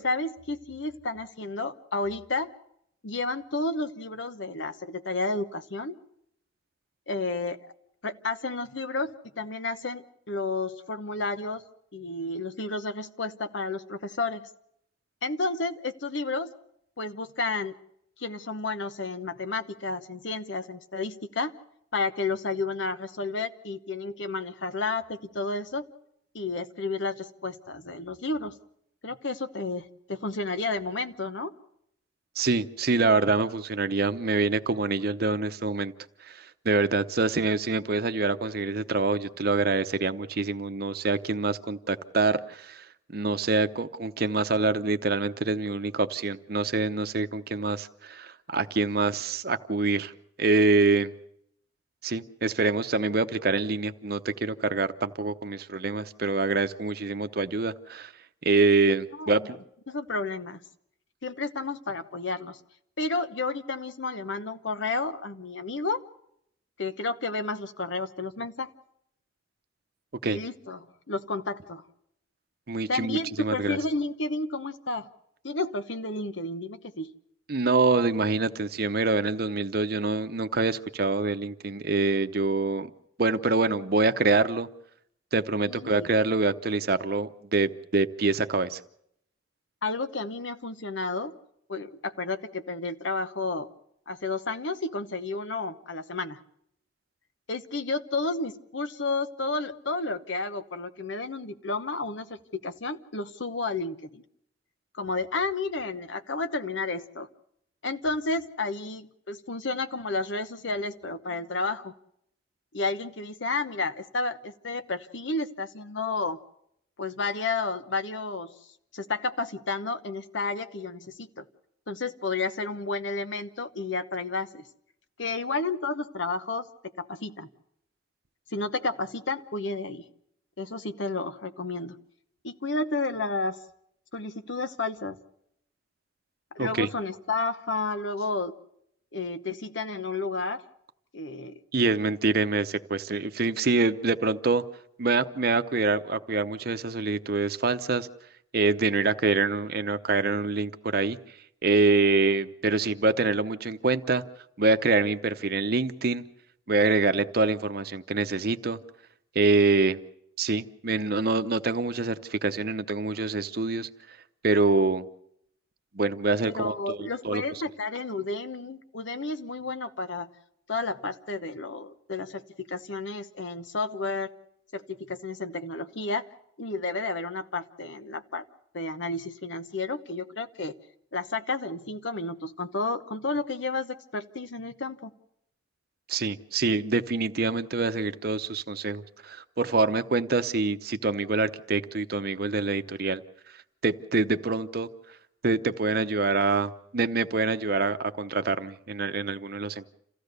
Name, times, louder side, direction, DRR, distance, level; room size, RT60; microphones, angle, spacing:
voice 1, 0.0-2.5 3.0-6.0 7.1-7.7 8.0-11.6 11.9-14.5 15.2-16.5 17.0-17.7 18.2-21.5 21.9-25.9 26.3-28.5 29.0-31.5 59.1-59.5 59.9-60.6 61.2-62.6 63.0-66.0 66.8-68.7 70.2-70.8 71.1-71.8 72.9-75.1 75.4-77.1 85.6-86.1 89.8-91.4 91.7-93.7 94.1-96.4 97.5-104.2 104.9-107.3 107.8-111.9 112.7-116.4 117.0-118.6 118.9-121.4 121.9-124.6 125.2-126.7 127.0-127.5 128.5-130.0 130.6-132.0 132.4-133.6 134.1-135.2 136.6-138.5 139.1-140.6 141.1-141.6 166.4-170.3 170.7-174.3 174.7-176.2 176.6-178.4 178.7-180.7 181.1-185.1, left 3 dB, 70° left, 11 dB, 1.0 m, -31 dB
voice 2, 32.4-35.9 36.2-50.1 50.4-51.1 52.0-58.1 58.4-59.6 70.2-70.4 72.7-73.8 77.5-82.9 83.2-84.7 85.3-88.8 136.6-136.9 141.7-144.6 145.0-148.1 148.5-151.2 151.6-154.2 154.6-156.2 156.7-158.8 159.3-160.0 160.4-163.9 164.4-165.1 165.9-167.4 186.1-193.2 193.8-194.9 195.4-199.9, right 3 dB, 50° right, 10 dB, 0.8 m, -25 dB
27.5 x 15.5 x 6.7 m, 0.74 s
head